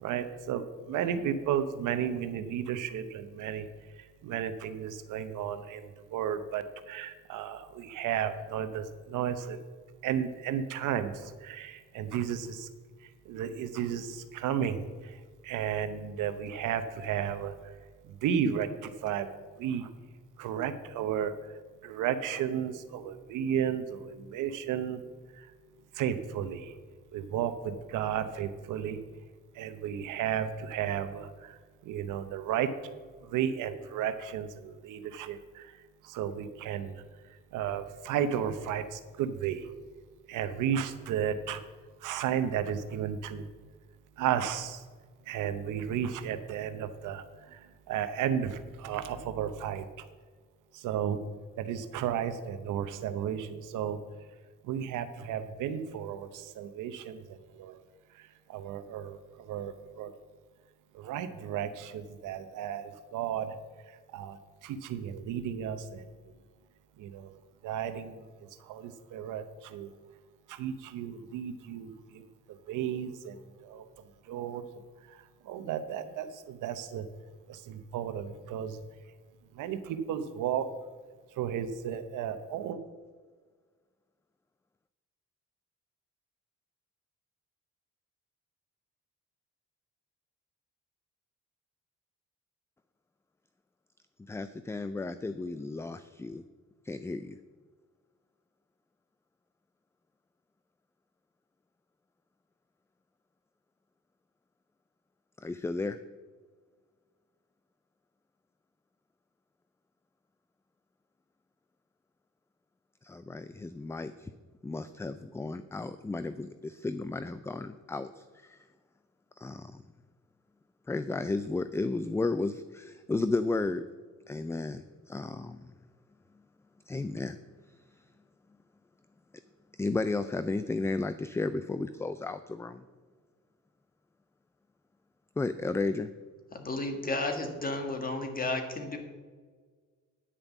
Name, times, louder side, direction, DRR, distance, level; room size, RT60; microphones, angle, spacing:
voice 1, 0.0-3.7 4.2-9.6 10.0-12.7 13.3-14.8 15.4-17.5 18.2-19.3 19.6-19.9 20.4-21.3 21.8-25.0 26.0-26.7 27.1-29.0 29.6-31.5 31.8-32.7 33.3-35.6 36.1-36.9 37.5-39.6 40.3-41.6 42.0-43.5 44.2-44.8 45.3-47.2 47.5-47.6 47.9-49.8 50.7-51.2 51.6-54.0 54.7-57.7 58.5-59.2 59.5-60.1 60.9-63.6 64.1-64.4 64.6-66.0 67.0-67.3 67.6-68.1 68.7-69.9 70.5-72.2 72.7-73.4 73.6-73.8 74.3-74.6 75.5-77.0 77.5-78.7 79.6-80.7 81.4-82.8, right 9 dB, 85° right, 10 dB, 0.8 m, -33 dB
voice 2, 94.3-96.4 96.8-97.4 105.4-106.0 113.0-114.3 114.6-118.6 119.4-119.8 120.9-123.8 124.3-125.7 126.9-127.4 129.8-132.8 135.4-136.1, left 3 dB, 10° left, 12 dB, 0.3 m, -33 dB
voice 3, 136.5-139.0, left 2 dB, 30° left, 5 dB, 1.7 m, -33 dB
10.0 x 5.2 x 7.1 m, 1.5 s
cardioid pair, 90°, 30 cm